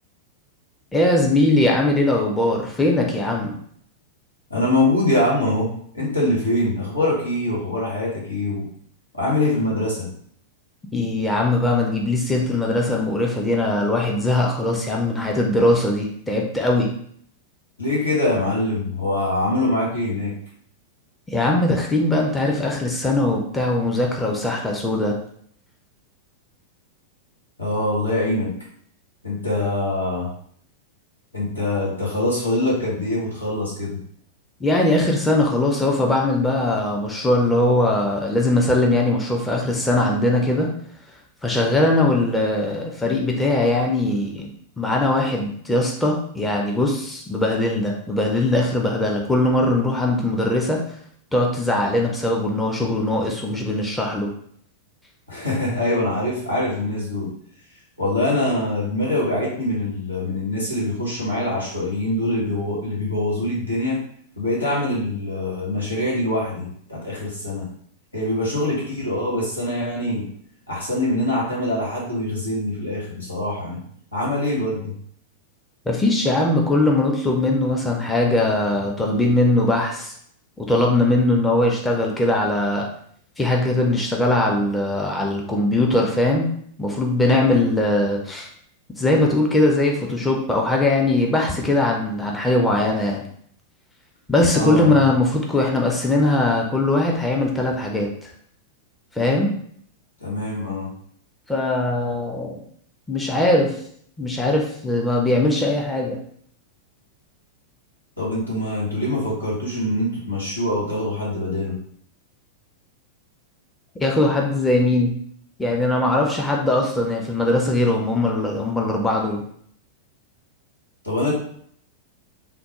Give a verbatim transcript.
ايه يا زميلي، عامل ايه الاخبار؟ فينك يا عم؟ انا موجود يا عم اهو. انت اللي فين؟ اخبارك ايه واخبار حياتك ايه و... وعامل ايه في المدرسة؟ إيه يا عم بقى، ما تجيبليش سيرة المدرسة المقرفة دي. انا الواحد زهق خلاص يا عم من حياة الدراسة دي، تعبت قوي. ليه كده يا معلم؟ هو عملوا معاك ايه هناك؟ يا عم داخلين بقى، انت عارف اخر السنة وبتاع ومذاكرة وسحلة سودا. اه الله يعينك. انت انت انت خلاص فاضل لك قد ايه وتخلص كده؟ يعني اخر سنة خلاص اهو، فبعمل بقى مشروع اللي هو لازم اسلم، يعني مشروع في اخر السنة عندنا كده. فشغال انا والفريق بتاعي، يعني معانا واحد يا اسطى، يعني بص مبهدلنا مبهدلنا اخر بهدله. كل مره نروح عند المدرسه تقعد تزعق لنا بسبب ان هو شغله ناقص ومش بنشرح له. ايوه انا عارف عارف الناس دول. والله انا دماغي وجعتني من ال... من الناس اللي بيخشوا معايا العشوائيين دول اللي بيبو... اللي بيبوظوا لي الدنيا. فبقيت اعمل ال- المشاريع دي لوحدي بتاعت اخر السنه. هي بيبقى شغل كتير اه، بس انا يعني احسن لي من ان انا اعتمد على حد ويخزني في الاخر بصراحه. يعني عمل ايه الواد ده؟ مفيش يا عم، كل ما نطلب منه مثلا حاجه، طالبين منه بحث وطلبنا منه ان هو يشتغل كده على، في حاجه كده بنشتغلها على ال- على الكمبيوتر، فاهم؟ المفروض بنعمل زي ما تقول كده زي فوتوشوب او حاجه، يعني بحث كده عن عن حاجه معينه يعني. بس كل اه ما المفروض كو- احنا مقسمينها، كل واحد هيعمل ثلاث حاجات، فاهم؟ تمام اه. ف مش عارف مش عارف ما بيعملش اي حاجه. طب انتوا ما انتوا ليه ما فكرتوش ان انتوا تمشوه او تاخدوا حد بداله؟ ياخدوا حد زي مين؟ يعني انا ما اعرفش حد اصلا يعني في المدرسه غيرهم هم ال... هم الاربعه دول. طب انا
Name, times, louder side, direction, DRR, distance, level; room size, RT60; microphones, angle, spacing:
voice 1, 0.9-3.6 10.9-16.9 21.3-25.2 34.6-40.7 41.4-50.8 51.3-54.3 75.9-80.1 80.6-82.9 83.4-86.5 86.8-88.5 89.0-93.2 94.3-98.1 99.2-99.5 101.5-102.6 103.1-103.8 104.2-106.2 114.0-115.1 115.6-119.4, left 2 dB, 10° left, -1 dB, 0.5 m, -20 dB
voice 2, 4.5-8.7 9.1-10.1 17.8-20.3 27.6-28.5 29.2-30.3 31.3-34.0 55.3-57.3 58.0-64.0 64.4-67.7 68.1-70.3 70.7-73.8 74.1-74.9 94.5-95.0 100.2-100.9 108.2-111.8 121.0-121.3, left 1 dB, 80° left, -5 dB, 1.2 m, -24 dB
3.6 x 2.0 x 2.9 m, 0.64 s
figure-of-eight pair, 95°, 0 cm